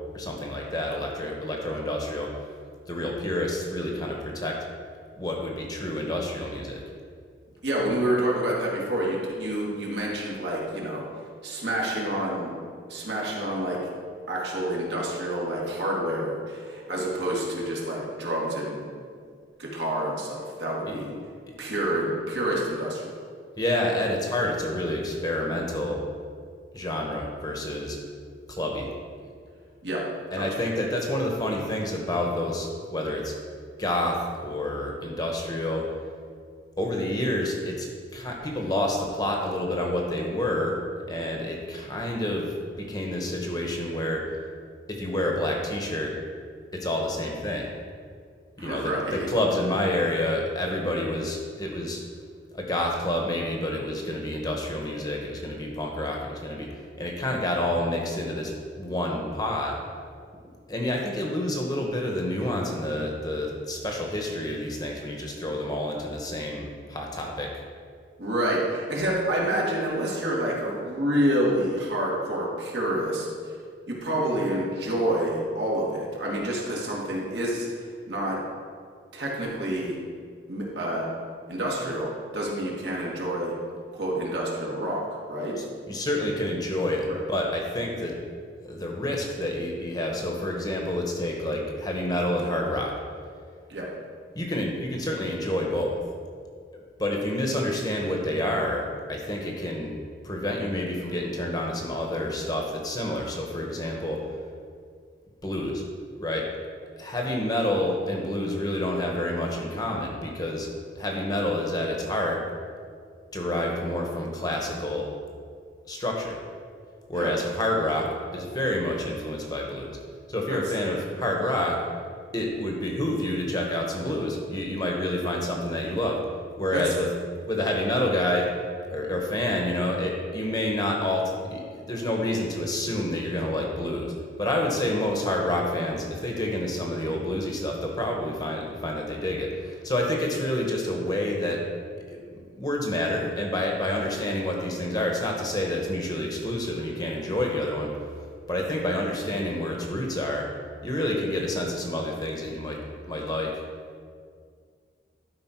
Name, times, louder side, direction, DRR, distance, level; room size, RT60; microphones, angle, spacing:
voice 1, 0.1-2.5 2.9-4.6 5.2-6.8 20.9-21.1 23.6-26.0 26.7-28.0 28.5-28.9 30.3-33.3 33.8-35.9 36.8-37.9 38.1-40.8 41.1-44.3 44.9-46.1 46.7-47.7 48.6-52.0 52.5-56.7 57.0-58.5 58.8-59.8 60.7-67.5 85.6-88.1 88.6-92.9 94.3-96.0 97.0-99.9 100.2-104.2 105.4-105.8 106.2-106.5 107.0-110.7 110.9-112.4 113.3-115.1 115.9-116.4 117.1-120.0 120.3-121.8 122.3-126.2 126.6-127.1 127.5-128.5 128.9-134.1 134.4-141.6 142.1-142.2 142.5-148.1 148.5-150.5 150.8-152.8 153.1-153.5, left 1 dB, 20° left, 0 dB, 1.0 m, -28 dB
voice 2, 7.6-11.0 11.4-12.5 12.9-13.8 14.3-18.9 19.6-21.1 21.6-23.1 29.8-30.0 30.3-30.6 48.6-49.4 68.2-73.3 73.9-77.7 78.1-78.4 79.1-80.0 80.5-81.1 81.5-83.5 83.9-85.6 87.1-87.2 93.7-93.9 117.1-117.3 120.5-120.6 126.7-126.9, right 1 dB, 70° right, -4 dB, 2.0 m, -28 dB
12.0 x 5.0 x 4.5 m, 2.1 s
head